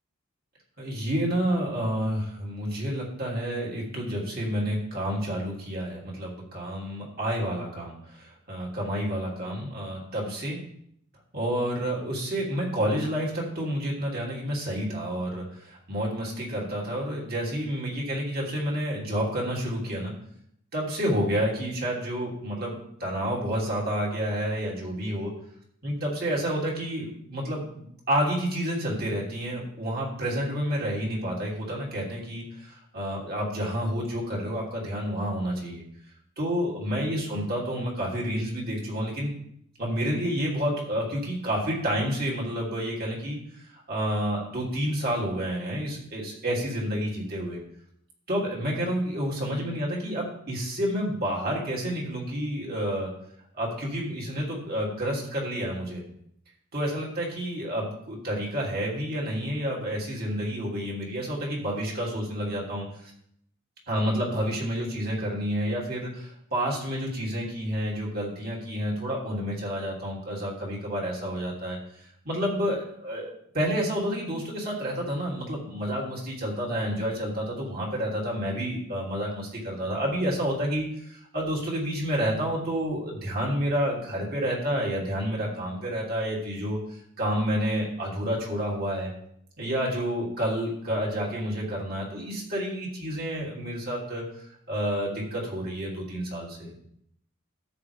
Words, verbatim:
ये ना अ, मुझे लगता है एक तो जब से मैंने काम चालू किया है मतलब काम आय वाला काम अ, कमाई वाला काम अ, तब से और उससे मैं कॉलेज लाइफ तक तो मुझे इतना ध्यान है कि मैं सही था और मौज-मस्ती करता था और जैसे ही मैं ये कह लें कि जब से मैंने जॉब करना शुरू किया ना, तब से हो गया है कि शायद जो मतलब तनाव बहुत ज़्यादा आ गया है या जो भी हो, उम, तब से ऐसा होता है कि मतलब आगे की चीज़ें चलती रहती हैं, वहाँ प्रेज़ेंट में मैं रह ही नहीं पाता। एक होता है ना कहते हैं कि अ, आप जहाँ हो, जो कर रहे हो, आपका ध्यान वहाँ होना चाहिए। तो मैं ये सुनता तो हूँ, मैं काफ़ी रील्स भी देख चुका हूँ, लेकिन अब मेरे लिए ये बहुत अ, क्योंकि काफ़ी टाइम से मतलब ये कह लें कि अ, दो तीन साल हो गए हैं इस इस ऐसी ज़िंदगी जीते हुए। तो अब मैं कह रहा हूँ कि वो समझ में नहीं आता कि अब इससे मैं बाहर कैसे निकलूँ कि अ, अब क्योंकि इसने तो अ, ग्रस्त कर लिया है मुझे। तो ऐसा लगता है कि अब को तरीका है भी या नहीं है या अब ऐसी ज़िंदगी हो गई है मेरी। ऐसा होता है कि भविष्य का सोचने लग जाता हूँ। हाँ, मतलब भविष्य में जो चीज़ें करनी है या फिर पास्ट में जो चीज़ें की हैं, जो गलतियाँ की हैं, थोड़ा उनमें चला जाता हूँ। कज़ा कभी-कभार ऐसा हो जाता है। मतलब अ, पहले ऐसा होता था कि दोस्तों के साथ रहता था ना, मतलब मज़ाक-मस्ती चलता था, एन्जॉय चलता था, तो वहाँ पे रहता था, मैं भी अ, मज़ाक-मस्ती करता था। अभी ऐसा होता है कि अ, दोस्तों के बीच में रहता हूँ, तो ध्यान मेरा घर पे रहता है या ध्यान मेरा काम पे रहता है या जी जो काम मैंने अधूरा छोड़ा हुआ है या जो कल का जाके मुझे करना है। तो इस तरीके की चीज़ें मेरे साथ अ, दिक्कत हो रही है दो तीन साल से।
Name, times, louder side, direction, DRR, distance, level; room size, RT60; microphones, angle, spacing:
voice 1, 0.8-10.6 11.3-20.1 20.7-25.3 25.8-35.8 36.4-39.3 39.8-47.6 48.3-53.1 53.5-56.0 56.7-63.1 63.9-71.8 72.2-89.1 89.6-96.9, equal, 45° right, -3 dB, 3.0 m, -29 dB
13.0 x 8.4 x 3.5 m, 0.71 s
head